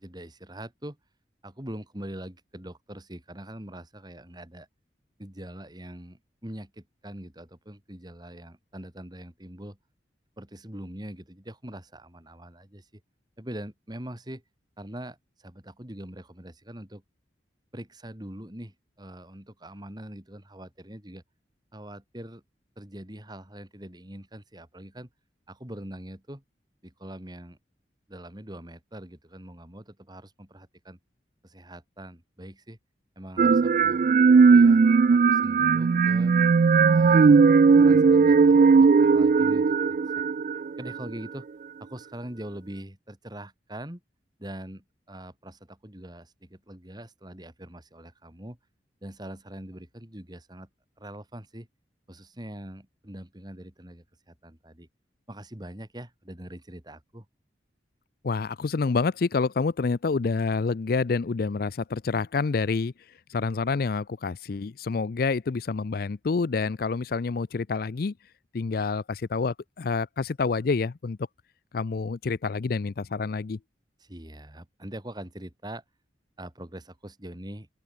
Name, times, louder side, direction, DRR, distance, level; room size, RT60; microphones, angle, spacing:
voice 1, 0.0-1.0 1.4-4.7 5.2-9.8 10.4-13.0 13.4-14.4 14.8-17.0 17.7-21.2 21.7-22.4 22.8-25.1 25.5-26.4 26.8-27.6 28.1-31.0 31.4-32.8 33.2-34.1 34.4-34.8 35.1-36.3 36.9-37.4 37.8-40.2 40.8-41.5 41.8-44.0 44.4-48.6 49.0-50.7 51.0-51.7 52.1-54.9 55.3-57.3 74.0-75.8 76.4-77.7, right 1 dB, 25° right, 2.7 m, -43 dB
sound 1, 33.4-41.1, right 5 dB, 45° right, 0.3 m, -18 dB
voice 2, 58.2-62.9 63.3-68.1 68.5-71.2 71.7-73.6, left 4 dB, 55° left, 0.4 m, -28 dB
open air
head